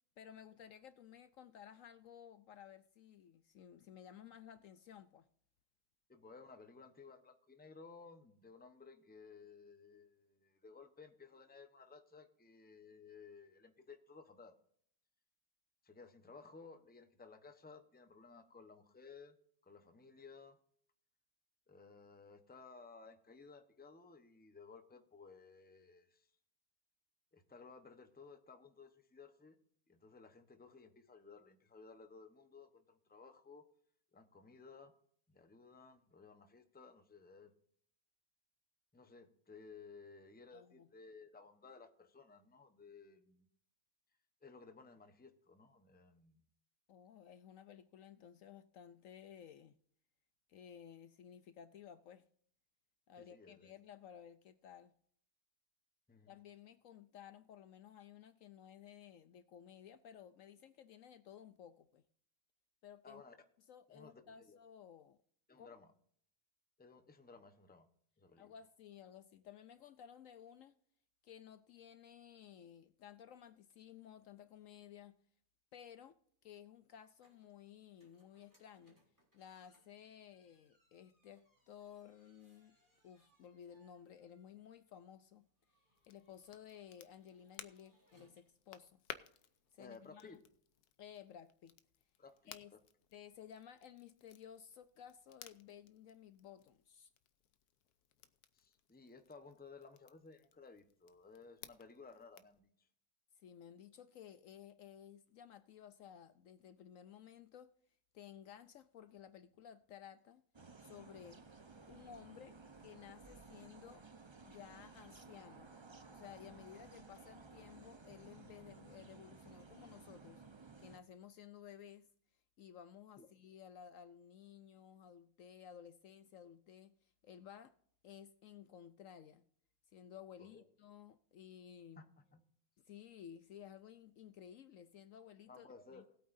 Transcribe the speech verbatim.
Pero me gustaría que tú me contaras algo para ver si, si, si me llama más la atención, pues. Sí, pues es una película antigua en blanco y negro de un hombre que de golpe empieza a tener una racha que le empieza a ir todo fatal. Se queda sin trabajo, le quieren quitar la casa, tiene problemas con la mujer, con la familia, eh, está en caída, en picado y de golpe pues está que lo va a perder todo, está a punto de suicidarse y entonces la gente coge y empieza a ayudarle, empieza a ayudarle a todo el mundo, encuentra un trabajo, le dan comida, le ayudan, lo llevan a una fiesta, no sé, eh, no sé, te quiero decir de la bondad de las personas, ¿no? De, es lo que te pone de manifiesto, ¿no? De, Oh, es una película entonces bastante eh, significativa, pues. sí, sí, Habría que es, verla para ver qué tal. mm, También me contaron, por lo menos hay una que no es de, de comedia, pero me dicen que tiene de todo un poco, pues. Pero que ah, es un bueno, caso, es no es un de comedia, caso, es un ¿cómo? drama, es un, es un drama, es un drama, esa Algo película. así, algo así. También me contaron de una que no tiene tanto romanticismo, tanta comedia, pero que es un caso muy, muy extraño. La hace este actor, uff, me olvidé el nombre, él es muy, muy famoso. El esposo de Angelina Jolie, el ex esposo. Se Eh, Brad llama Pitt, eh, Brad Pitt. Brad Pitt, Brad Pitt. Este se llama El misterioso caso de Benjamin Bottoms. Sí, he estado a punto de verla muchas veces y nunca la he visto. Es una película rara, me han dicho. Sí, me han dicho que es, es llamativa, o sea, desde el primer momento te enganchas porque la película trata sobre un hombre que nace siendo ya anciano. O sea, y a medida que pasa el tiempo, él en vez de, él evolucionó como nosotros, que nacemos siendo bebés y vamos así a la, al niño, adultez, adolescencia, adultez, él va es en contraria, siendo Joder. abuelito y sí, sí, es algo in- increíble, siendo abuelito. No puede ser.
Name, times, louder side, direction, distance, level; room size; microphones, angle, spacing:
voice 1, 0.2-5.2 40.5-40.9 46.9-49.8 50.5-52.3 53.1-54.9 56.3-62.0 62.8-63.2 63.7-65.2 65.6-65.7 68.4-70.7 71.2-75.2 75.7-76.2 76.4-79.0 79.3-82.8 83.0-85.5 86.1-89.0 89.7-90.4 91.0-91.8 92.5-92.7 93.1-97.1 103.4-107.8 108.1-110.4 110.8-111.4 111.9-114.0 114.4-115.7 116.1-120.4 120.8-122.1 122.6-127.7 128.0-129.4 129.9-132.0 132.8-136.0, left 9 dB, 70° left, 0.9 m, -56 dB
voice 2, 6.1-14.5 15.8-19.4 19.6-20.6 21.7-26.3 27.3-29.6 29.9-33.7 34.1-34.9 35.3-37.5 38.9-43.5 44.4-46.4 53.2-53.7 56.1-56.3 63.0-63.4 63.9-64.6 65.5-65.9 66.8-67.9 68.2-68.5 89.8-90.4 92.2-92.5 98.5-102.9 116.5-116.6 123.2-123.3 130.4-130.6 132.0-132.4 135.5-136.2, left 4 dB, 10° left, 0.8 m, -57 dB
sound 1, 77.0-90.4, right 1 dB, 10° right, 3.9 m, -77 dB
Crackle, 85.9-102.6, left 10 dB, 90° left, 1.2 m, -58 dB
sound 2, 110.5-121.0, right 4 dB, 25° right, 0.6 m, -57 dB
19.5 x 8.7 x 2.6 m
omnidirectional pair, 1.6 m